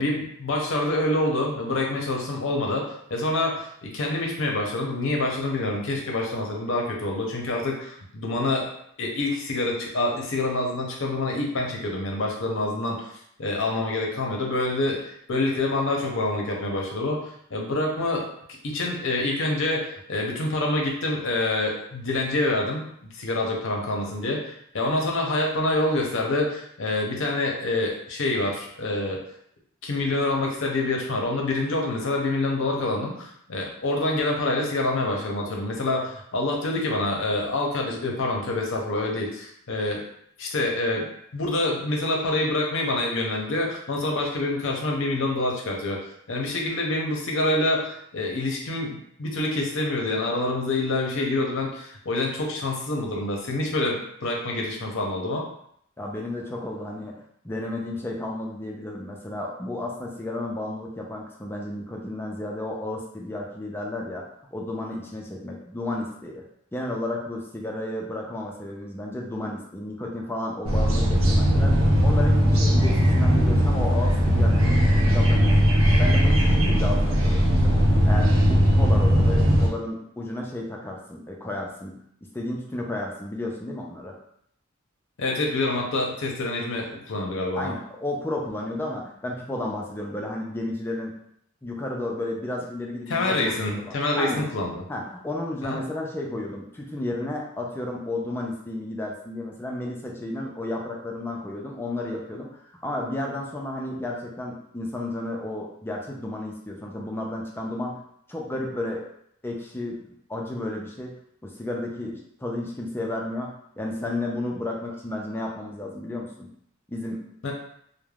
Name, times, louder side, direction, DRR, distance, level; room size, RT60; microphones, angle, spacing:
voice 1, 0.0-8.7 9.0-13.1 13.4-18.3 18.6-29.2 29.8-40.0 40.4-41.1 41.3-46.0 46.3-55.4 85.2-87.7 93.1-94.8 95.6-95.8 117.4-117.5, left 2 dB, 65° left, 0 dB, 0.6 m, -26 dB
voice 2, 56.0-57.1 57.4-64.2 64.5-66.4 66.7-71.7 72.0-75.7 76.0-82.0 82.3-84.1 87.5-91.1 91.6-94.5 94.9-102.5 102.8-108.0 108.3-109.0 109.4-116.5 116.9-117.2, left 1 dB, 10° left, -1 dB, 0.3 m, -32 dB
sound 1, 70.6-79.7, equal, 70° right, 0.6 m, -19 dB
3.2 x 2.0 x 2.3 m, 0.70 s
head